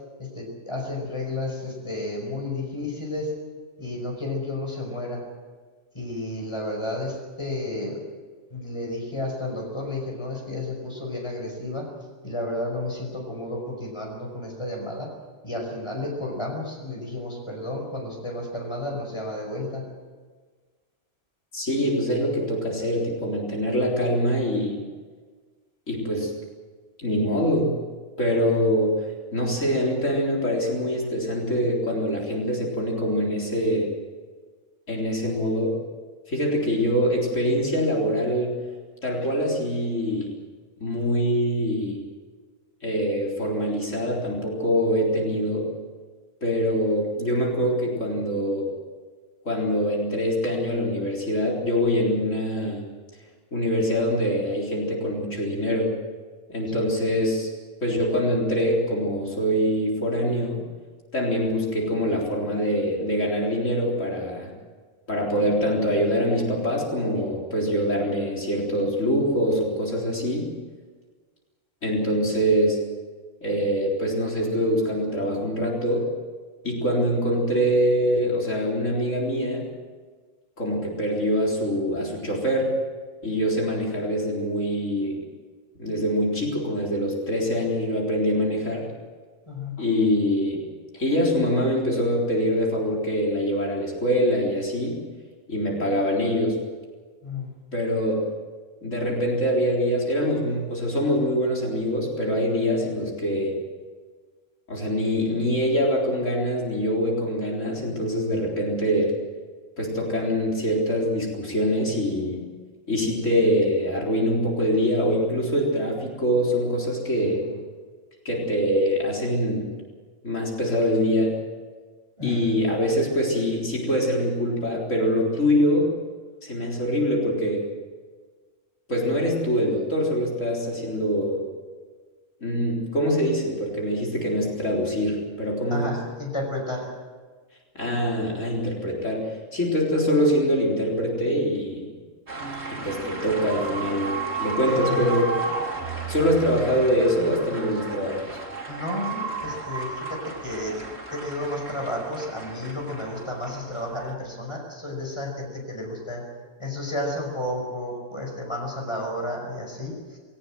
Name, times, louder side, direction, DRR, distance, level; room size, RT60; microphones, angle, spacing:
voice 1, 0.2-3.3 3.8-5.2 5.9-8.0 8.5-11.8 12.2-15.1 15.4-19.9 56.7-56.9 89.5-89.8 97.2-97.5 117.1-117.6 122.2-122.6 135.7-136.9 144.8-145.1 148.7-150.8 151.1-156.2 156.6-160.2, left 1 dB, 25° left, 1 dB, 5.4 m, -32 dB
voice 2, 21.5-24.8 25.9-26.3 27.0-27.7 28.2-28.9 29.3-33.9 34.9-35.8 36.3-38.5 39.0-40.3 40.8-42.0 42.8-45.7 46.4-48.7 49.4-52.8 53.5-55.9 56.5-57.5 57.8-60.6 61.1-64.5 65.1-70.5 71.8-72.8 73.4-76.1 76.6-79.6 80.6-82.7 83.2-85.2 85.8-88.9 89.8-90.6 90.9-95.0 95.5-96.6 97.7-98.2 98.8-103.6 104.7-109.1 109.8-112.4 112.9-117.4 118.2-119.7 120.2-121.3 122.2-125.9 126.4-127.7 128.9-131.4 132.4-136.0 137.7-141.9 142.7-145.3 146.1-148.4, equal, 80° left, -2 dB, 4.3 m, -24 dB
sound 1, 142.3-154.1, right 4 dB, 60° right, 3.4 m, -33 dB
20.5 x 18.5 x 7.6 m, 1.5 s
omnidirectional pair, 1.3 m